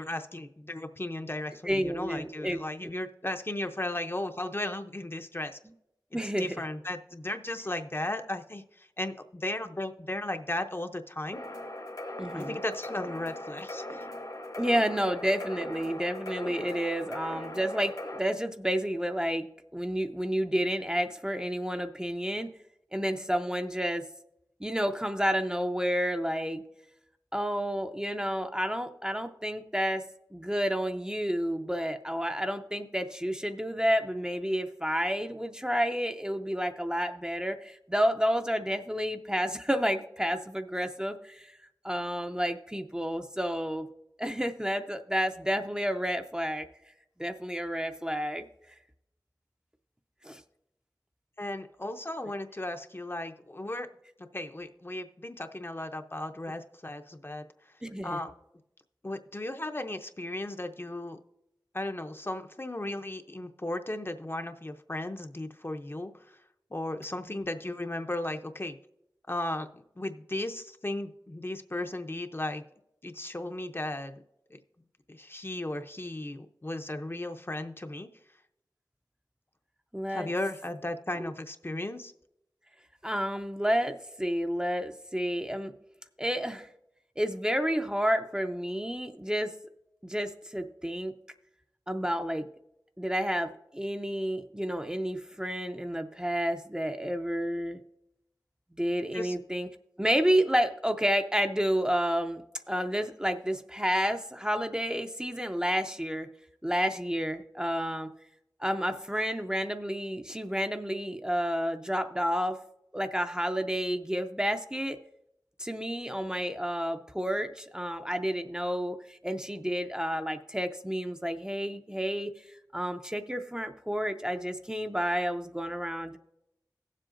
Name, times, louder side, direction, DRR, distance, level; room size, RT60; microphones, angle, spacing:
voice 1, 0.0-5.6 6.4-11.4 12.3-14.0 51.4-53.9 54.2-57.5 58.0-58.3 59.0-61.2 61.7-66.4 66.7-68.8 69.3-72.6 73.0-74.2 74.5-74.6 75.1-78.1 80.1-82.1 99.1-99.4, left 1 dB, 30° left, 6 dB, 0.6 m, -35 dB
voice 2, 1.6-2.6 6.1-6.5 12.2-12.6 14.6-22.5 22.9-24.1 24.6-26.6 27.3-30.0 30.3-41.6 41.8-43.9 44.2-46.7 47.2-48.5 50.2-50.4 57.8-58.2 79.9-80.3 81.2-81.3 83.0-85.7 86.2-86.7 87.2-89.5 90.0-91.1 91.9-92.5 93.0-97.8 98.8-99.7 100.0-102.4 102.7-106.3 106.6-108.1 108.6-112.6 112.9-115.0 115.6-122.3 122.7-126.2, equal, 10° right, 6 dB, 0.5 m, -30 dB
sound 1, 11.3-18.2, left 1 dB, 55° left, 1.0 m, -40 dB
17.0 x 7.5 x 2.6 m, 0.84 s
wide cardioid pair, 50°, 7 cm